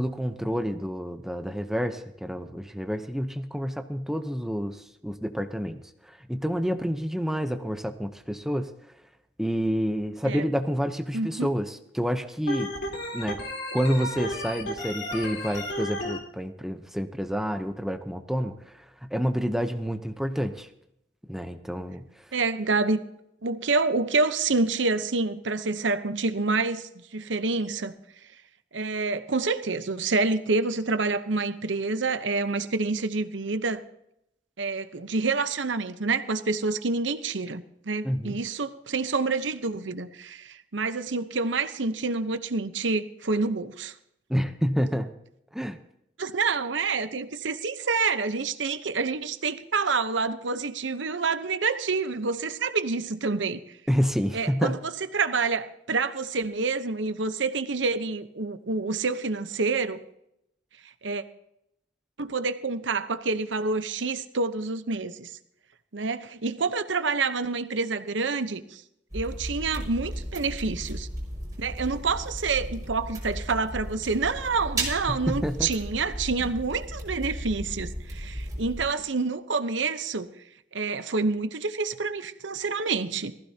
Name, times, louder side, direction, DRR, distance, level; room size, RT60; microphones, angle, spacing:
voice 1, 0.0-8.9 9.4-12.7 13.1-13.4 13.7-20.7 21.3-22.3 38.0-38.4 44.3-45.1 45.5-45.8 53.9-54.7 75.1-75.7, equal, ahead, 7 dB, 0.8 m, -29 dB
voice 2, 11.1-11.5 22.3-23.0 23.4-27.9 28.7-33.8 34.6-43.9 46.2-53.6 54.3-54.8 55.1-60.0 61.0-61.2 62.2-65.3 65.9-68.8 69.1-71.1 71.6-80.3 80.7-83.3, right 4 dB, 80° right, 10 dB, 0.9 m, -28 dB
Organ, 12.5-16.2, left 1 dB, 70° left, 3.6 m, -33 dB
sound 1, 69.1-78.8, right 1 dB, 20° right, 5.6 m, -35 dB
19.0 x 15.0 x 2.9 m, 0.78 s
head